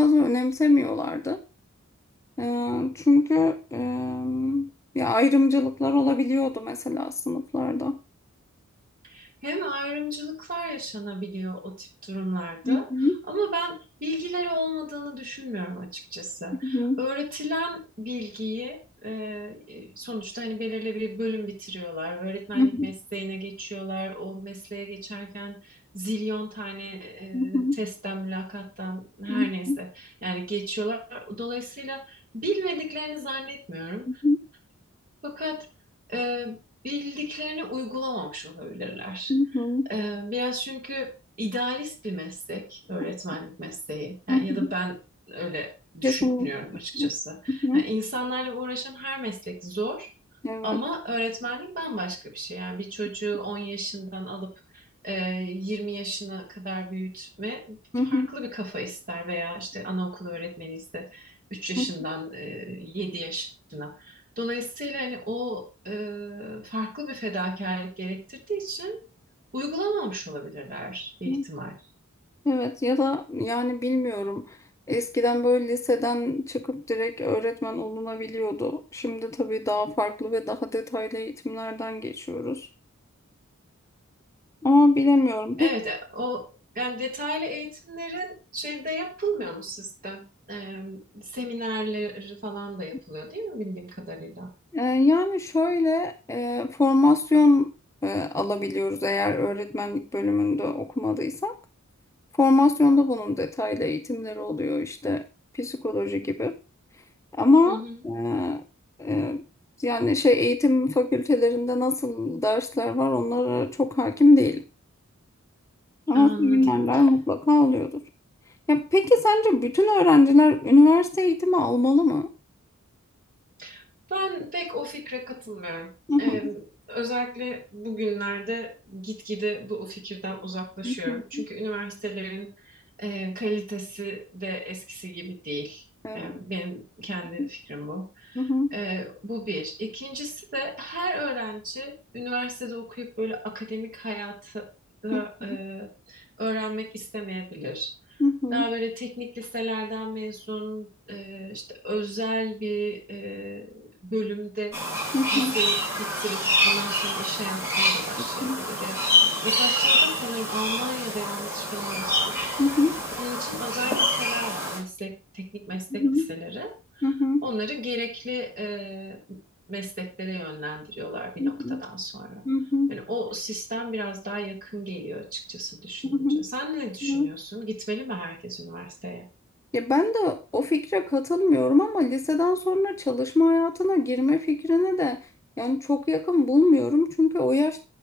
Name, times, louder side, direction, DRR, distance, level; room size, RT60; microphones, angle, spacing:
voice 1, 0.0-1.4 2.4-4.7 4.9-8.0 12.7-13.2 16.6-17.0 22.5-22.9 27.3-27.8 29.3-29.8 34.1-34.4 39.3-39.9 44.3-44.7 46.0-46.5 47.0-47.1 47.5-47.9 50.4-50.8 57.9-58.3 61.8-61.9 71.3-71.4 72.5-74.6 74.9-82.7 84.6-85.7 94.7-97.7 98.0-101.6 102.4-105.3 105.5-106.5 107.3-107.8 108.0-108.6 109.0-109.4 109.8-114.6 116.1-118.0 118.7-122.3 126.1-126.4 130.8-131.4 136.0-136.3 137.4-137.5 138.4-138.7 145.1-145.2 148.2-148.7 155.1-155.6 158.4-158.6 162.6-163.0 166.0-166.3 167.0-167.4 171.4-171.8 172.5-172.9 176.0-176.5 177.0-177.3 179.7-185.3 185.6-187.8, left 2 dB, 15° left, 8 dB, 0.5 m, -23 dB
voice 2, 9.0-12.9 13.3-34.2 35.2-35.7 36.1-36.6 36.8-39.3 39.9-41.1 41.4-45.0 45.3-50.1 50.6-57.8 58.0-69.0 69.5-71.7 85.6-86.4 86.8-94.5 107.7-108.0 116.1-116.8 123.6-123.8 124.1-125.9 126.2-135.8 136.1-144.7 145.0-147.9 148.5-154.8 155.3-159.0 159.4-162.3 163.2-166.7 167.0-167.1 167.4-169.4 169.7-172.5 172.9-179.3, equal, 45° right, 1 dB, 3.7 m, -33 dB
sound 1, 154.7-164.8, left 1 dB, 15° right, 3.2 m, -25 dB
12.5 x 9.1 x 3.3 m, 0.29 s
head